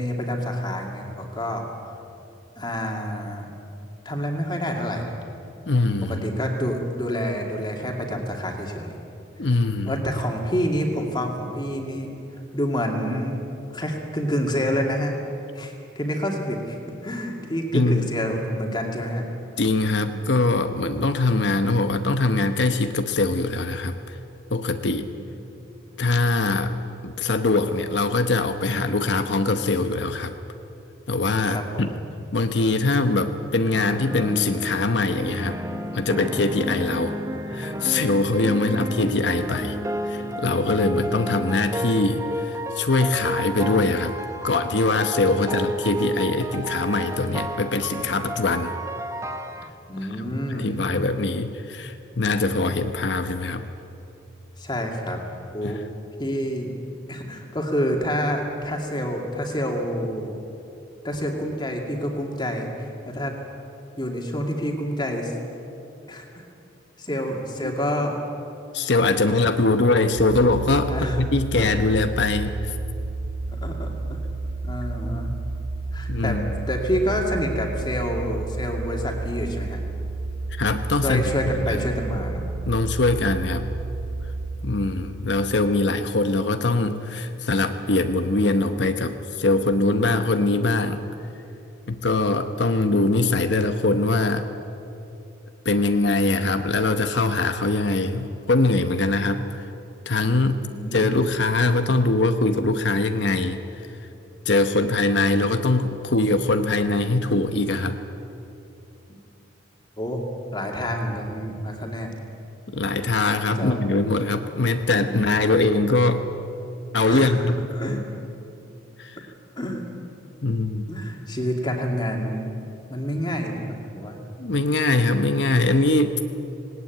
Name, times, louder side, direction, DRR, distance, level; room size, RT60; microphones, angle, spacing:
voice 1, 0.0-1.9 2.6-3.5 4.0-5.1 6.1-9.0 9.4-9.5 9.9-12.1 12.5-13.4 13.7-15.2 15.5-19.2 24.8-25.2 31.5-32.0 38.3-39.0 40.9-41.6 45.5-45.6 49.9-50.8 54.6-55.2 55.5-55.8 56.2-56.7 57.1-60.4 61.0-63.3 64.0-65.3 66.1-66.4 67.0-68.2 70.9-71.2 71.6-71.7 73.5-74.2 74.6-75.4 75.9-76.4 76.7-79.8 81.0-82.5 100.6-101.0 109.1-109.2 110.0-110.2 110.5-112.1 113.6-113.8 117.1-117.4 117.7-118.0 119.1-119.2 119.6-119.9 120.9-124.2, equal, 25° left, 2 dB, 2.4 m, -28 dB
voice 2, 5.7-6.4 9.4-9.9 17.7-18.1 19.6-24.2 24.5-25.1 26.0-26.8 27.0-30.3 31.1-31.9 32.3-35.6 35.9-37.2 37.5-39.8 40.1-44.2 44.4-48.7 50.0-53.7 55.6-55.8 67.6-67.7 68.7-72.7 76.1-76.6 80.6-81.3 81.7-81.8 82.6-83.7 84.6-91.1 91.9-94.5 95.6-99.7 100.1-100.6 100.9-103.9 104.5-108.0 112.7-116.3 116.9-117.6 119.0-119.2 120.4-120.9 124.4-126.2, left 2 dB, 65° left, 8 dB, 0.9 m, -22 dB
sound 1, 33.7-49.7, equal, 15° right, 0.9 m, -31 dB
sound 2, 70.1-84.6, right 2 dB, 40° right, 4.8 m, -31 dB
19.0 x 18.5 x 9.3 m, 2.7 s
head